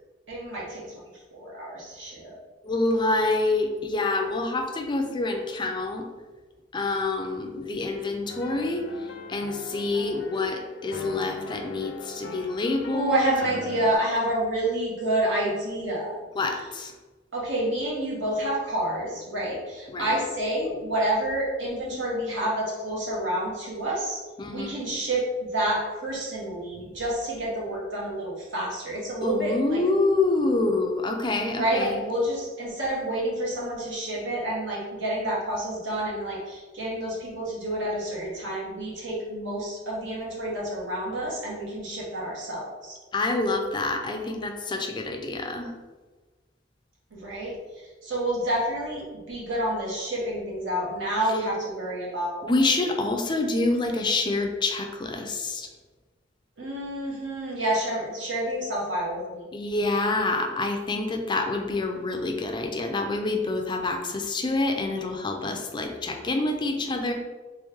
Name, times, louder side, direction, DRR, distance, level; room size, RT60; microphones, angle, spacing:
voice 1, 0.3-0.8 1.3-2.3 12.9-16.2 17.3-24.2 24.5-29.8 31.5-43.0 47.1-52.4 56.6-59.4, right 1 dB, 80° right, -4 dB, 1.3 m, -29 dB
voice 2, 2.6-6.1 6.7-8.8 9.3-13.3 16.4-16.9 19.9-20.1 24.4-24.7 29.2-32.0 43.1-45.7 52.4-55.7 59.5-67.1, left 2 dB, 25° left, 4 dB, 0.4 m, -27 dB
sound 1, 8.3-13.9, left 2 dB, 80° left, 0.5 m, -40 dB
3.5 x 3.1 x 3.5 m, 1.3 s
head